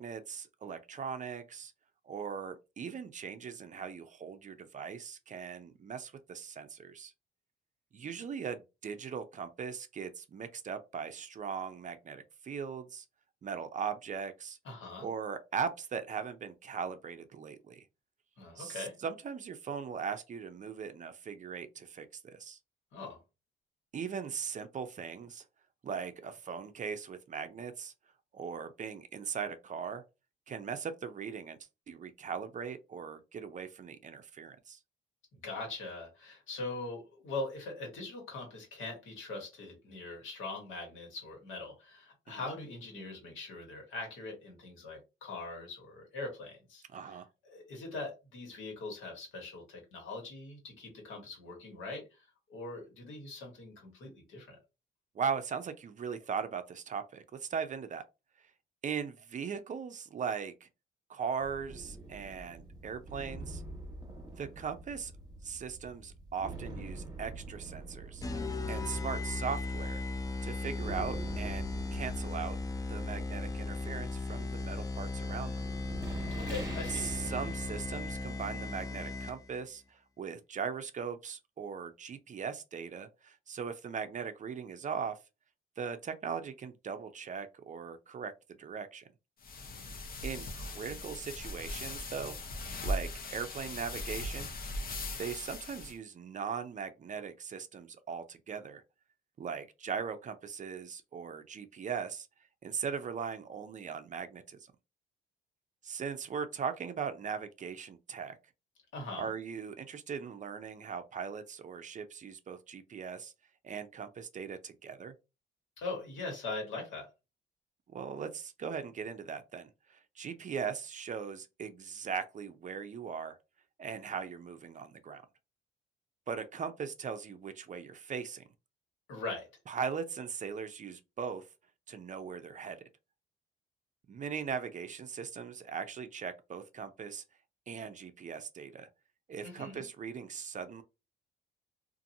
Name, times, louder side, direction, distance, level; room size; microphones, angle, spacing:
voice 1, 0.0-1.7 2.1-7.1 7.9-13.0 13.4-14.6 15.0-17.9 18.6-22.6 23.9-25.4 25.8-27.9 28.3-30.0 30.5-31.6 31.9-34.8 42.3-42.4 46.9-47.3 55.1-58.0 58.8-60.7 61.1-63.6 64.4-65.1 65.4-68.2 68.7-70.0 70.4-72.6 72.9-75.6 76.9-85.2 85.8-88.3 88.6-89.1 90.2-92.4 92.8-94.5 95.2-98.8 99.4-102.3 102.6-104.6 105.8-108.4 109.2-113.3 113.6-115.1 117.9-123.4 123.8-125.2 126.3-128.4 129.7-131.4 131.9-132.8 134.1-137.2 137.7-138.9 139.3-140.8, right 6 dB, 40° right, 0.5 m, -39 dB
voice 2, 14.6-15.1 18.4-18.9 22.9-23.2 35.4-47.2 47.4-52.0 52.5-54.6 76.3-77.1 108.9-109.3 115.8-117.1 129.1-129.5 139.4-139.8, left 2 dB, 80° left, 1.4 m, -42 dB
sound 1, 61.4-78.2, right 2 dB, 20° right, 1.1 m, -46 dB
sound 2, 68.2-79.6, left 3 dB, 20° left, 0.4 m, -37 dB
sound 3, 89.4-95.9, left 1 dB, 50° left, 0.8 m, -39 dB
2.7 x 2.6 x 2.6 m
cardioid pair, 90°, 20 cm